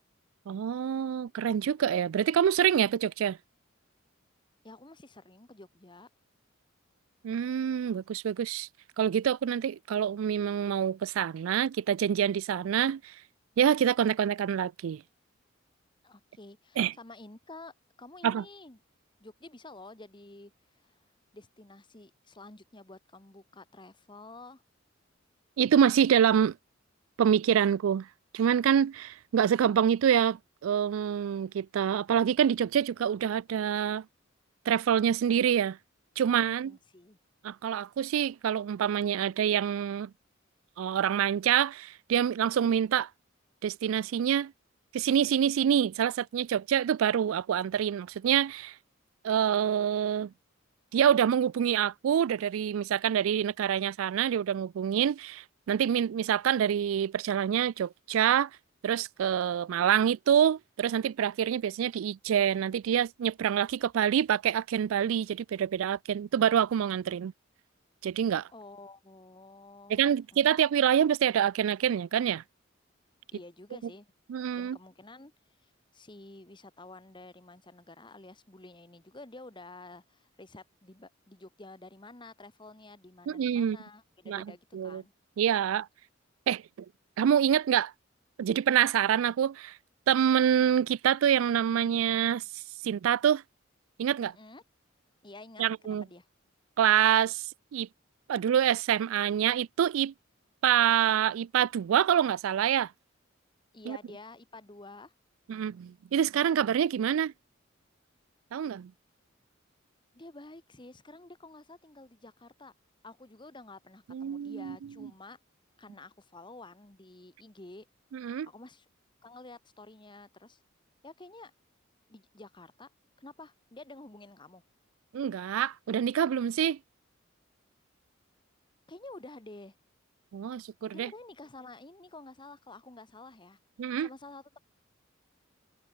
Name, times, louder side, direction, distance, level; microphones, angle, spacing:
voice 1, 0.5-3.4 7.2-8.7 9.0-13.1 13.6-15.0 16.8-16.9 18.2-18.4 25.6-26.6 27.2-28.1 28.3-34.0 34.7-35.8 36.2-36.8 37.4-40.1 40.8-43.1 43.6-44.5 44.9-48.7 49.2-50.3 50.9-58.5 58.8-67.3 68.0-68.5 69.9-72.4 74.3-74.8 83.3-83.8 84.3-84.4 84.7-85.0 85.4-85.9 86.5-86.6 87.2-87.9 88.4-89.8 90.1-92.4 92.8-93.4 94.0-94.3 95.6-96.0 96.8-97.5 97.7-97.9 98.3-100.1 100.6-102.9 103.9-104.0 105.5-107.3 108.5-108.9 114.1-114.8 115.0-115.1 118.1-118.5 125.1-126.8 130.3-131.1 133.8-134.1, right 9 dB, 85° right, 0.3 m, -26 dB
voice 2, 4.6-6.1 16.0-18.8 19.2-20.5 20.8-21.0 21.3-24.6 36.4-37.2 68.5-70.5 73.3-74.1 74.6-75.3 75.6-85.1 94.2-94.6 95.2-96.3 103.7-105.1 110.1-112.7 113.0-115.4 115.8-117.8 118.4-118.8 119.2-120.6 121.0-121.5 122.1-122.9 123.2-124.6 128.9-129.7 130.9-133.6 134.0-134.6, left 2 dB, 25° left, 1.4 m, -50 dB
head